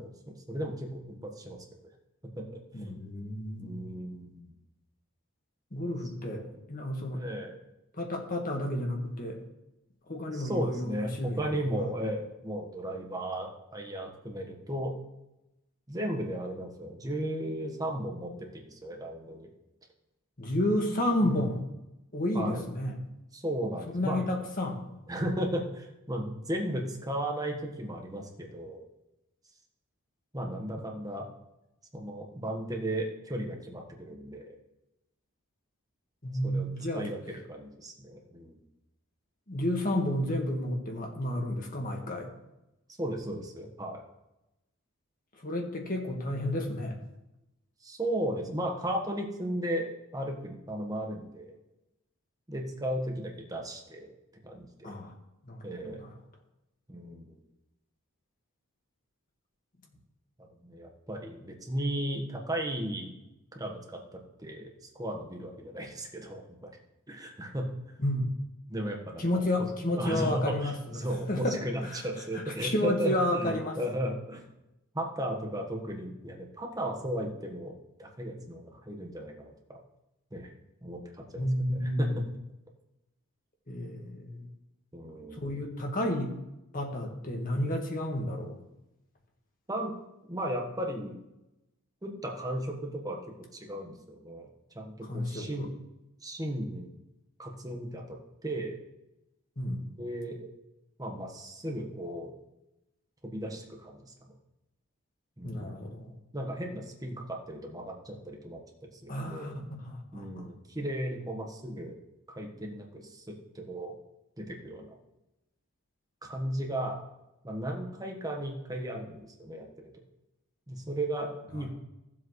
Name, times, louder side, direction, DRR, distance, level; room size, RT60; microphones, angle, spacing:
voice 1, 0.0-1.8 2.3-2.9 3.6-4.5 6.2-6.5 7.1-7.5 10.3-14.9 15.9-19.5 21.2-21.5 22.3-22.6 23.3-24.2 25.1-28.8 30.3-31.3 31.9-34.6 36.4-36.7 36.9-37.2 37.5-38.6 43.0-44.0 47.8-51.5 52.5-54.1 54.4-54.9 55.6-56.0 56.9-57.4 60.4-63.2 63.5-64.7 65.0-66.7 67.1-67.7 68.7-69.4 70.0-74.5 74.9-77.7 78.0-79.8 80.3-80.5 80.8-81.5 81.8-82.2 84.9-85.4 89.7-89.9 90.3-91.2 92.0-94.5 94.7-95.7 96.2-96.9 97.4-98.8 100.0-100.5 101.0-102.3 103.2-104.1 105.4-105.8 106.3-108.6 108.9-109.5 110.1-111.9 112.3-113.9 114.4-115.0 116.2-117.0 117.4-119.7 120.7-121.7, right 1 dB, 15° right, 1 dB, 1.3 m, -35 dB
voice 2, 2.7-3.9 5.7-6.4 6.7-7.2 8.0-9.4 10.1-11.6 20.4-21.6 22.1-23.0 23.9-24.8 36.2-37.1 39.5-42.3 45.4-47.0 54.8-55.1 55.5-55.6 55.9-56.1 68.0-68.3 69.2-70.8 71.3-71.6 71.8-72.0 72.3-73.8 81.4-82.3 83.7-84.5 85.3-86.4 86.7-88.6 95.1-95.7 99.6-99.9 105.4-106.1 109.1-109.5 109.8-110.5, left 1 dB, 40° left, 1 dB, 1.7 m, -31 dB
15.0 x 7.6 x 3.2 m, 0.93 s
head